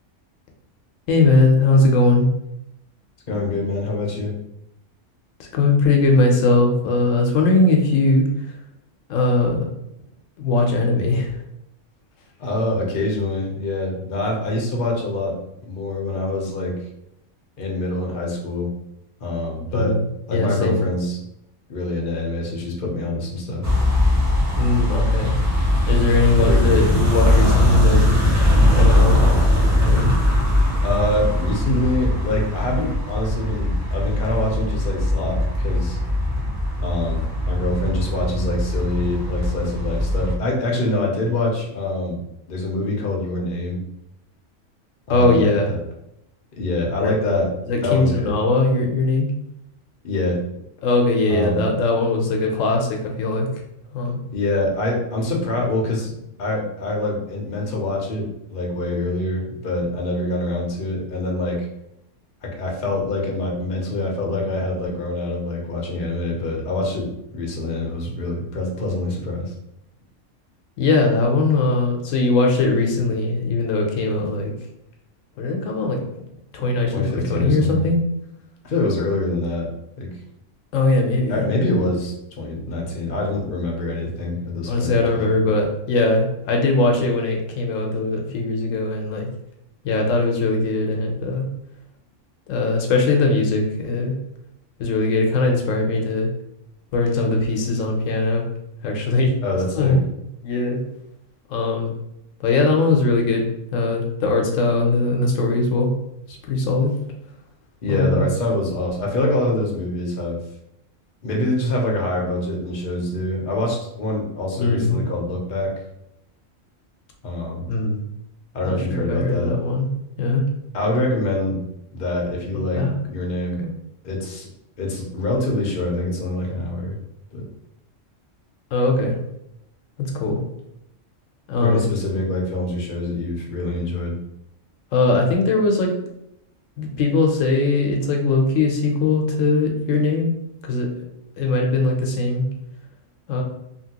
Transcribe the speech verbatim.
Hey man, how's it going? It's going good, man. How about you? It's going pretty good myself. Uh, I was wondering if you uh watch anime. Uh, occasionally, yeah. No, I I used to watch a lot more when I was like in middle and high school. Um, Mm, but like yeah, my same. girlfriend's really into anime, so she's put me onto some stuff. Mm, okay. Is there any ones that you watch recently that you want to know about? Uh, recently, like I haven't honestly been. I've been kind of watching just like slop because um my girlfriend just watches like silly like slice of life stuff. I actually no, I did watch. Um, there's a movie called Your Name. Oh Um, yeah, that yeah, I right. like that. Is that That one's good. Kimetsu your your name? Yeah. Okay, yeah, yeah. Um, That that one was like a classic. I feel like. Huh. Yeah, I I'm surprised. Well, because I I like in- meant to watch it like way earlier, but I never got around to it. And then like I I felt like in my mentally I felt like I had like grown out of like watching anime, but I watched it recently and it was really pres- pleasantly surprised. Yeah, that one. Uh, so you watched it recently, even though it came out like when did it come out? Like twenty nineteen, twenty twenty twenty or something. something? I feel like it was earlier than that. Like Oh yeah, uh, maybe. maybe it was twenty nineteen. I don't remember anything at this Honestly, I point, don't but remember, but yeah, I did watch it when it came out a, a few years ago, and like, yeah, I thought it was really good, and uh, uh, especially the music uh, was really good. It kind of inspired me to learn some of the pieces on piano, actually. oh, that's neat. So yeah, um, but yeah, that one was really good. Uh, the art style and the, and the story as well. It's pretty solid. Yeah, the Um, art style was awesome. I feel like a lot of those movies have maybe they just have like a higher budget than shows do. I watched one also recently mm, called Look Back. Um, mm, I don't know Not if you've sure heard if I about heard of that. that one. Yeah, I would recommend that if you look like back. Your Name. Okay. It's it's relatively short. I think it's only like an hour. But Oh, okay. That's cool. are there any Um, specific like films or shows that you've really enjoyed? uh, I think there was like people say it's like low key a sequel to Your Name because it it might have been like the same uh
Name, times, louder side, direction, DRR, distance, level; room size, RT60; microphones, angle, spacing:
voice 1, 1.1-2.3 5.4-8.6 9.1-9.6 10.4-11.4 19.7-20.1 20.3-20.9 24.5-25.3 25.9-28.2 28.7-29.2 29.8-30.1 45.1-45.7 47.0-47.1 47.7-49.3 50.8-53.5 53.9-54.2 55.5-55.7 70.8-74.5 75.4-76.0 76.5-78.0 80.7-81.4 84.7-89.3 89.8-91.5 92.5-94.2 94.8-96.3 96.9-98.5 98.8-99.3 99.7-100.0 100.4-100.8 101.5-101.9 102.4-103.4 103.7-105.9 106.3-106.9 107.9-108.2 114.6-115.0 117.7-118.0 118.6-119.9 120.2-120.5 122.8-123.0 123.6-123.7 128.7-129.2 130.0-130.4 131.5-131.8 134.9-135.9 136.8-140.3 140.6-140.9 141.4-142.4 143.3-143.4, left 3 dB, 90° left, 2 dB, 1.0 m, -20 dB
voice 2, 3.3-4.3 12.4-15.4 15.6-16.8 17.6-18.7 19.2-20.0 20.3-21.2 21.7-23.6 26.4-26.8 30.8-36.0 36.8-42.2 42.5-43.8 45.1-45.5 46.6-47.5 47.8-48.3 50.0-50.4 51.3-51.6 54.3-56.1 56.4-61.7 62.4-69.5 76.9-77.8 78.6-79.7 80.0-80.1 81.3-85.4 99.4-100.0 107.8-110.4 111.2-115.7 117.2-117.6 118.5-119.5 120.7-121.6 121.9-122.8 123.1-123.6 124.0-124.5 124.8-127.0 127.3-127.5 131.6-134.2, left 2 dB, 45° left, -1 dB, 0.8 m, -25 dB
sound 1, 23.6-40.4, left 1 dB, 30° right, 0.3 m, -20 dB
2.9 x 2.7 x 2.8 m, 0.80 s
omnidirectional pair, 1.3 m